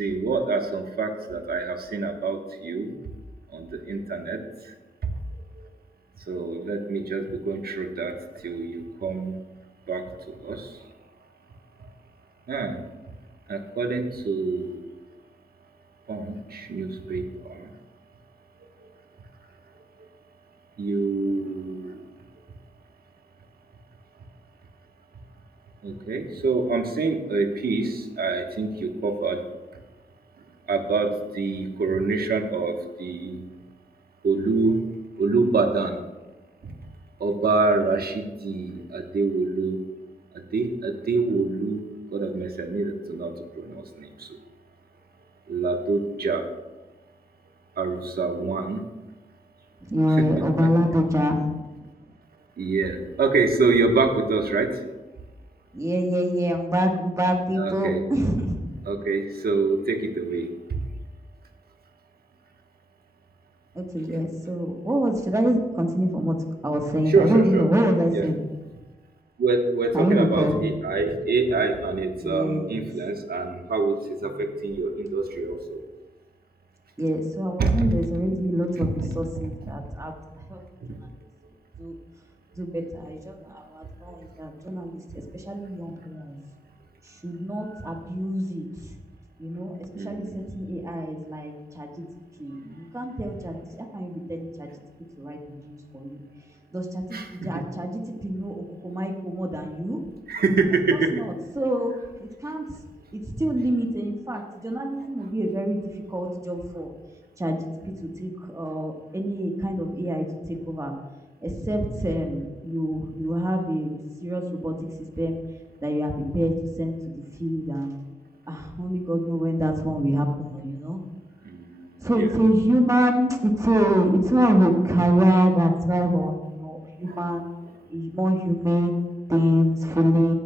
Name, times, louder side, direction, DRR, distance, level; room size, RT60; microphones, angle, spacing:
voice 1, 0.0-2.9 3.5-4.4 4.6-4.7 5.0-5.1 5.6-5.7 6.3-9.4 9.9-10.0 10.4-10.9 12.5-12.8 13.5-14.8 16.1-17.7 18.8-18.9 20.8-22.1 25.8-29.4 30.7-33.4 34.2-34.8 35.2-36.0 36.6-36.7 37.2-39.8 40.3-41.8 42.1-44.4 45.5-46.5 47.8-48.9 50.1-50.7 52.6-54.8 57.6-58.0 58.8-60.8 67.1-67.7 68.1-68.3 69.4-75.8 77.6-77.9 78.8-79.1 79.4-79.7 80.8-81.0 87.6-88.0 89.9-90.5 97.1-97.7 100.3-101.2 111.9-112.5 121.4-122.4 127.0-127.2, right 3 dB, 75° right, 4 dB, 1.1 m, -26 dB
voice 2, 49.9-51.4 55.7-58.6 63.7-66.3 66.6-68.4 69.9-70.6 72.2-72.8 74.2-74.5 77.0-80.1 80.5-80.6 81.8-81.9 82.6-84.9 85.5-86.4 87.2-88.6 89.4-91.9 92.4-94.7 95.2-96.2 96.7-100.0 101.6-102.0 102.4-102.7 103.1-105.8 106.1-106.9 107.4-107.6 107.8-107.9 108.2-110.9 111.4-114.7 115.2-115.4 115.8-117.0 117.4-117.9 118.5-121.0 122.0-127.4 127.9-130.3, equal, 20° right, 2 dB, 1.2 m, -25 dB
14.5 x 9.9 x 2.2 m, 1.1 s
wide cardioid pair, 135°, 16 cm